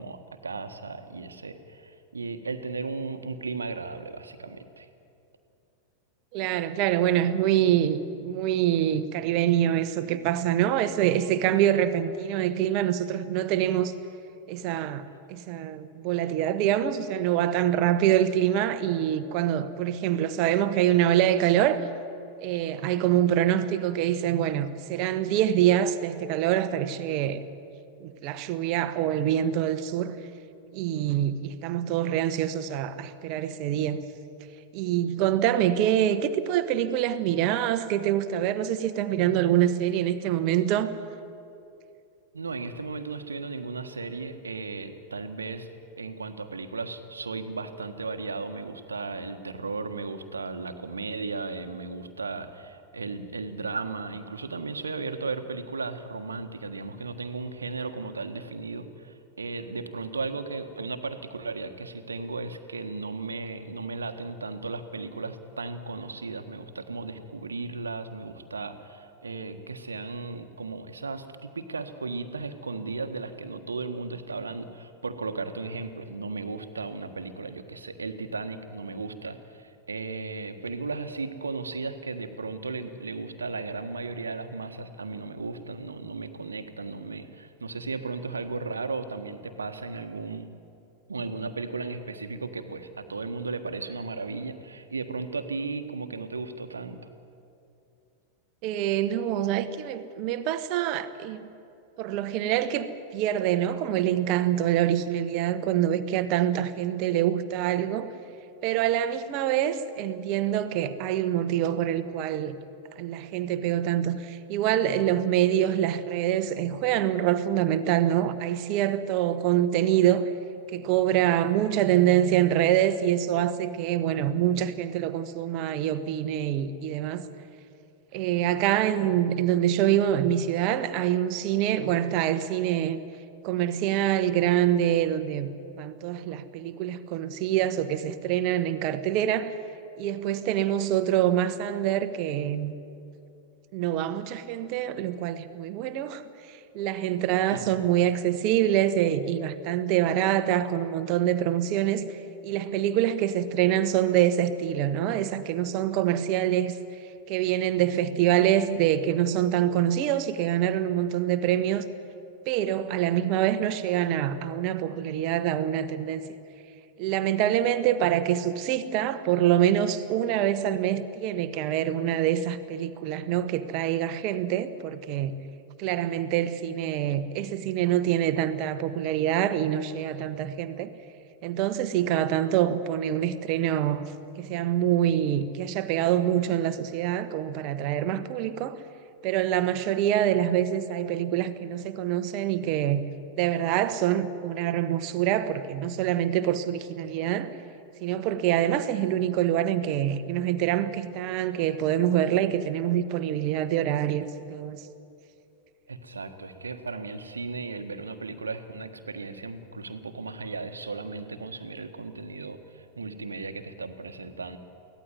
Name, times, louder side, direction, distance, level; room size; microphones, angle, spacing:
voice 1, 0.0-4.9 42.3-45.7 46.0-90.5 91.1-97.1 147.5-147.7 205.9-214.6, right 4 dB, 75° right, 1.5 m, -35 dB
voice 2, 6.3-13.9 14.5-15.0 15.3-21.9 22.4-27.4 28.0-30.2 30.7-34.0 34.7-40.9 98.6-101.5 102.0-108.1 108.6-112.6 112.9-120.3 120.7-127.3 128.1-133.0 133.4-135.5 135.8-139.5 140.0-142.7 143.7-146.2 146.5-152.0 152.4-156.8 157.3-161.9 162.5-166.2 167.0-175.4 175.8-180.9 181.4-184.0 184.4-188.8 189.2-193.0 193.4-197.5 198.0-204.8, right 11 dB, 45° right, 1.3 m, -25 dB
24.0 x 17.0 x 9.4 m
figure-of-eight pair, 90°, 0 cm